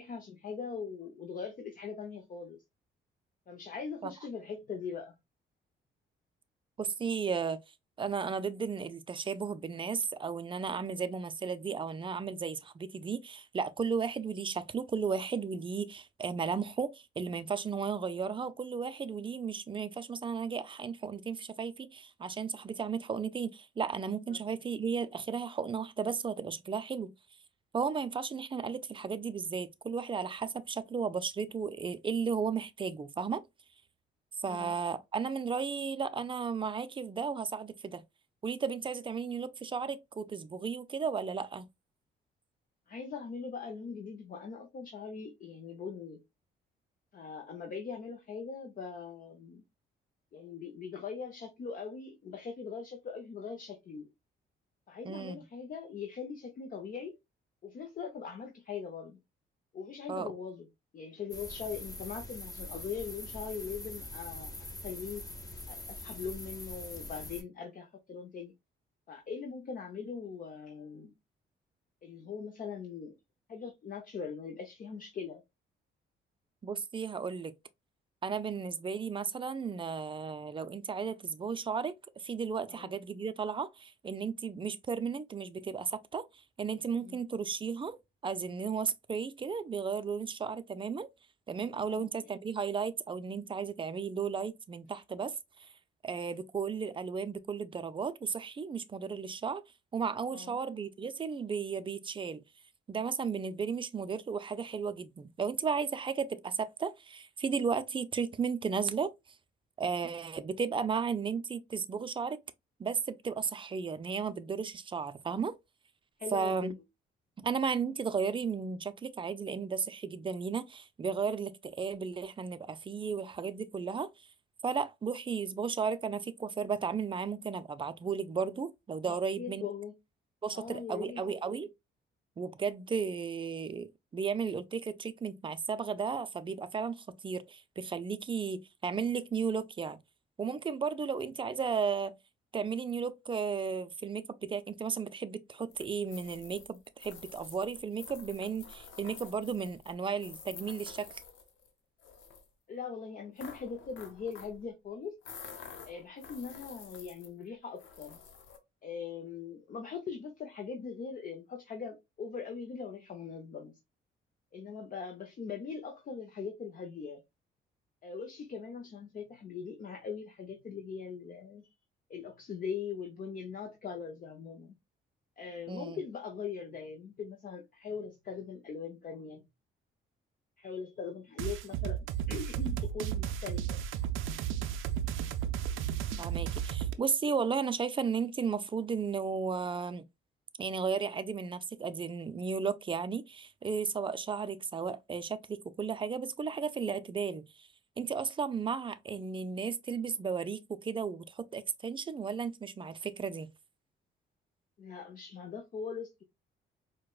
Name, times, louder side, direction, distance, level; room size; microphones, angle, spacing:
voice 1, 0.0-2.6 3.5-5.2 24.3-24.4 34.5-34.8 42.9-46.2 47.1-49.6 50.3-54.1 54.9-57.1 57.6-59.2 59.7-60.7 60.9-65.2 65.7-68.5 69.1-71.1 72.0-73.2 73.5-75.4 82.7-82.9 87.0-87.2 91.9-92.3 100.3-100.6 116.2-116.8 129.1-129.9 130.5-131.2 152.7-155.1 155.9-158.2 158.8-163.8 164.5-167.2 168.0-171.7 172.1-174.7 175.4-179.4 180.6-183.8 185.1-185.2 204.8-206.2, left 6 dB, 45° left, 0.6 m, -41 dB
voice 2, 6.8-7.6 8.0-27.1 27.7-33.4 34.4-38.0 38.4-41.7 55.0-55.4 60.1-60.3 76.6-77.5 78.2-86.3 86.6-88.0 88.2-91.1 91.5-95.3 96.0-99.6 99.9-102.4 102.9-109.1 109.8-112.4 112.8-115.6 116.3-116.7 117.4-124.1 124.6-129.6 130.4-131.7 132.4-140.0 140.4-142.1 142.5-151.2 175.7-176.0 186.2-190.0 190.6-197.7 198.0-203.5, right 6 dB, 25° right, 0.4 m, -34 dB
sound 1, 61.3-67.4, left 1 dB, 20° left, 0.9 m, -43 dB
sound 2, 145.7-151.7 152.0-152.5 153.4-154.6 155.2-157.4 157.8-158.6, left 6 dB, 75° left, 0.9 m, -50 dB
sound 3, 181.4-186.9, right 10 dB, 90° right, 0.4 m, -33 dB
4.5 x 2.2 x 2.3 m
cardioid pair, 90°, 20 cm